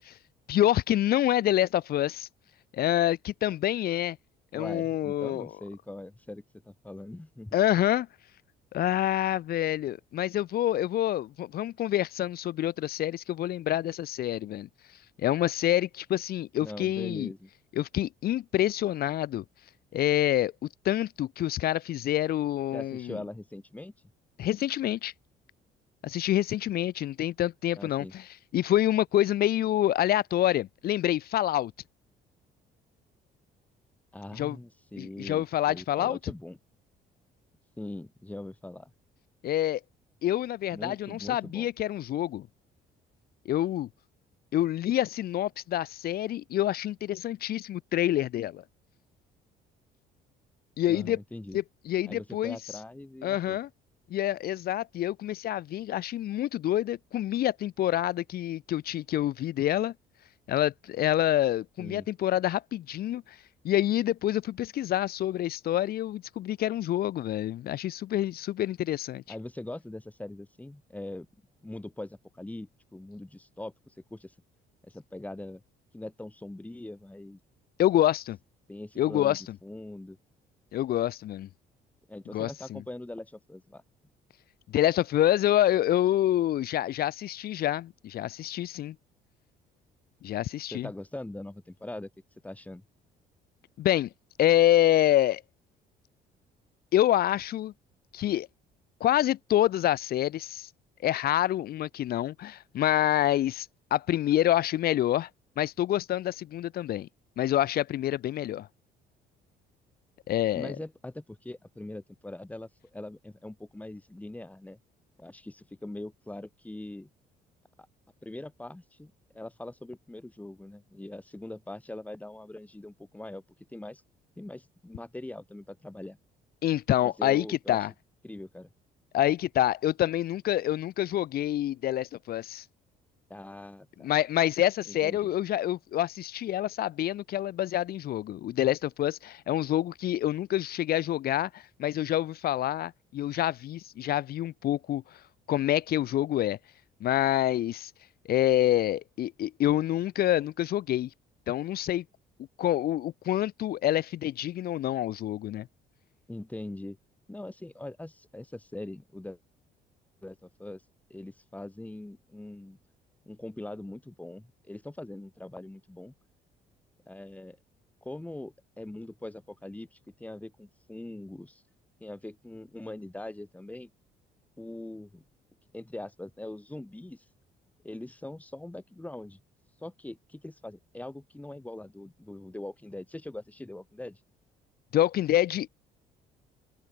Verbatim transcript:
Pior que não é The Last of Us, é, que também é, é Uai, então eu não um. sei qual é a série que você tá falando. Aham. Ah, velho. Mas eu vou, eu vou. v- Vamos conversando sobre outras séries que eu vou lembrar dessa série, velho. É uma série que, tipo assim, eu Não, fiquei, beleza. eu fiquei impressionado. É, o tanto que os caras Você assistiu fizeram ela recentemente? recentemente. Assisti recentemente, não tem tanto tempo Ah, não. sim. E foi uma coisa meio aleatória. Lembrei, Fallout. Já, ou- Ah, já ouviu sei, falar de sei. Fallout é Fallout? bom. Sim, já ouvi falar. É, eu, na verdade, eu Muito, não muito sabia bom. que era um jogo. Eu, eu li a sinopse da série e eu achei interessantíssimo o trailer dela. E aí, Aham, de- entendi. de- e aí Aí você foi depois. atrás e achou. Aham. E é, exato. E aí eu comecei a ver, achei muito doida. Comi a temporada que, que eu, ti, que eu vi dela. Ela, ela comi a Sim. temporada rapidinho. E aí depois eu fui pesquisar sobre a história e eu descobri que era um jogo, velho. Achei super, super interessante. Aí você gosta dessas séries assim? É, mundo pós-apocalíptico, mundo distópico, você curte essa, essa pegada que não é tão sombria, mas Eu gosto. tem esse Eu plano de gosto. fundo. Eu gosto, mano. É, então você vai Gosto estar sim. acompanhando The Last of Us lá. The Last of Us eu, eu, eu já, já assisti já. Já assisti, sim. Já Você tá assisti. gostando da nova temporada? O que que você tá achando? Bem, é, eu acho que quase todas as séries, é raro uma que não, mas a primeira eu achei melhor, mas estou gostando da segunda também. Mas eu achei a primeira bem melhor. Mas É, é até porque a primeira temporada ela, ela é é um pouco mais linear, né? Eu acho que isso fica meio claro que a, a primeira parte ela fala sobre o primeiro jogo, né? E a segunda parte ela vai dar uma abrangida um pouco maior, porque tem mais tem mais material também para trabalhar. então, Mas aí que eu, eu acho tá. incrível, cara. Aí que tá. Eu também nunca, eu nunca joguei The Last of Us. Ah, tá. Mas, mas essa série eu, Entendi. eu já eu, eu assisti ela sabendo que ela é baseada em jogo. O The Last of Us é um jogo que eu nunca cheguei a jogar, mas eu já ouvi falar e eu já vi, já vi um pouco como é que o jogo é. Mas é, e- e- eu nunca nunca joguei, então não sei o, qu- o- o quanto ela é fidedigna ou não ao jogo, né? Entendi. Não, assim, olha, as- essa série, o The Last of Us, eles fazem um, um compilado muito bom. Eles estão fazendo um trabalho muito bom. É, como é mundo pós-apocalíptico e tem a ver com fungos, tem a ver com humanidade também, o, entre aspas, né, os zumbis, eles são só um background. Só que, o que, que eles fazem? É algo que não é igual lá do, do The Walking Dead. Você chegou a assistir The Walking Dead? The Walking Dead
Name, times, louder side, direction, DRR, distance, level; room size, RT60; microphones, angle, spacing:
voice 1, 0.5-2.3 2.7-4.2 4.5-5.5 7.5-8.1 8.7-14.7 15.2-17.3 17.8-19.4 19.9-20.5 20.9-23.2 24.4-25.1 26.0-28.2 28.5-31.7 34.3-34.6 35.0-36.2 39.4-39.8 40.2-42.5 43.5-43.9 44.5-48.6 50.8-51.2 51.5-52.6 53.2-53.7 54.1-59.9 60.5-63.2 63.6-69.2 77.8-78.4 79.0-79.4 80.7-81.5 82.3-82.8 84.7-89.0 90.2-90.9 93.8-94.1 94.4-95.4 96.9-97.7 98.1-98.5 99.0-100.7 101.0-105.3 105.6-107.1 107.4-108.7 110.3-110.7 126.6-127.9 129.1-132.6 134.0-145.0 145.5-146.6 147.0-147.9 148.3-151.1 151.5-152.0 152.6-155.7 184.9-185.7, left 13 dB, 65° left, 2.0 m, -27 dB
voice 2, 4.5-7.6 16.6-17.5 22.7-23.9 27.8-28.1 34.1-36.6 37.8-38.9 40.7-41.7 50.9-51.6 52.1-53.6 61.8-62.1 69.3-71.3 71.6-74.3 74.8-75.6 75.9-77.4 78.7-80.2 82.1-83.8 90.7-92.1 92.4-92.8 110.5-114.8 115.2-117.1 118.2-123.4 123.7-124.0 124.4-126.2 127.0-127.8 128.2-128.7 133.3-134.1 134.9-135.3 156.3-157.0 157.3-159.4 160.2-160.8 161.1-162.8 163.3-166.1 167.1-167.6 168.0-171.6 172.0-173.9 174.6-175.2 175.7-177.2 177.8-179.4 179.8-184.2, left 1 dB, 10° left, 7.4 m, -42 dB
open air
cardioid pair, 110°, 17 cm